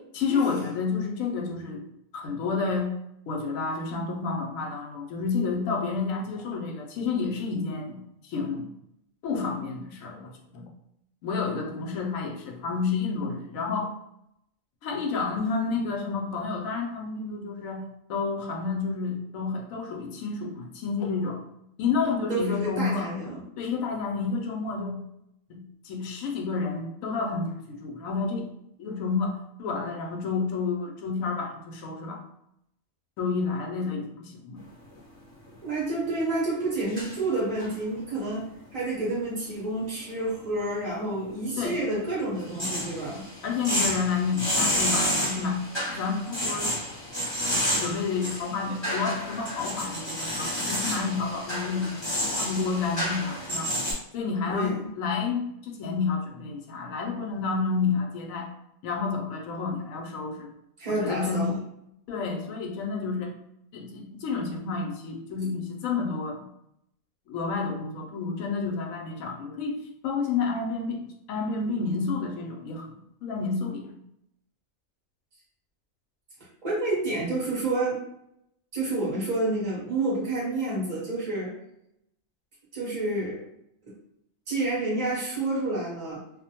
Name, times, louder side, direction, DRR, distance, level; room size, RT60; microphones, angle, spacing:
voice 1, 0.1-1.8 2.1-2.9 3.3-8.0 8.2-8.7 9.2-10.6 11.2-13.9 14.8-17.8 18.1-21.4 21.8-23.1 23.6-25.0 25.5-25.6 25.8-28.5 28.8-32.2 33.2-34.6 41.6-41.8 43.4-45.6 45.9-46.7 47.8-53.7 54.1-58.5 58.8-60.5 60.9-61.5 62.1-63.3 63.7-66.4 67.3-73.9, left 4 dB, 85° left, 2 dB, 1.0 m, -30 dB
voice 2, 15.3-15.7 22.3-23.4 35.6-38.4 38.7-43.2 54.5-54.8 60.8-61.5 76.6-78.0 78.7-81.5 82.7-83.4 84.5-86.2, right 2 dB, 35° right, -6 dB, 0.7 m, -29 dB
sound 1, 35.0-35.1 36.9-37.2 37.6-37.7 42.4-53.9, equal, 25° left, 0.8 m, -30 dB
2.5 x 2.1 x 2.7 m, 0.79 s
omnidirectional pair, 1.4 m